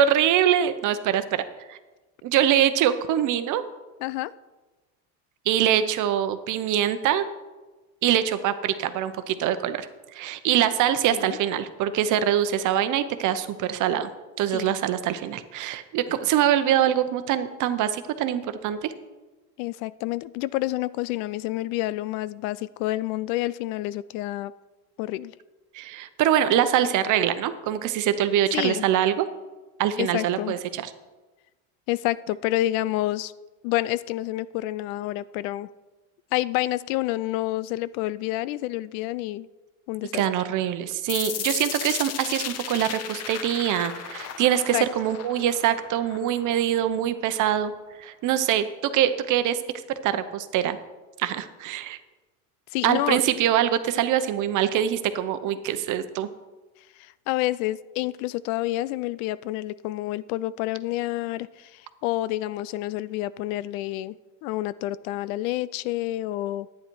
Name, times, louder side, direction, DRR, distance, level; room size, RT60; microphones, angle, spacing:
voice 1, 0.0-1.4 1.7-1.8 2.2-3.6 5.5-7.2 8.0-14.1 14.4-18.9 25.7-29.3 29.8-30.8 40.1-47.7 48.0-49.6 50.0-50.8 51.2-52.0 52.8-56.3, right 10 dB, 50° right, 11 dB, 0.8 m, -24 dB
voice 2, 4.0-4.3 11.1-11.4 14.5-14.7 19.6-24.5 25.0-25.3 28.5-28.8 30.0-30.5 31.9-33.3 33.6-35.7 36.3-39.5 39.9-40.2 44.2-44.4 44.7-44.9 52.7-53.2 57.0-64.2 64.4-66.7, left 16 dB, 80° left, 18 dB, 0.5 m, -28 dB
sound 1, 41.1-47.1, left 9 dB, 40° left, 0.8 m, -35 dB
11.0 x 9.4 x 4.6 m, 1.2 s
supercardioid pair, 130°, 41 cm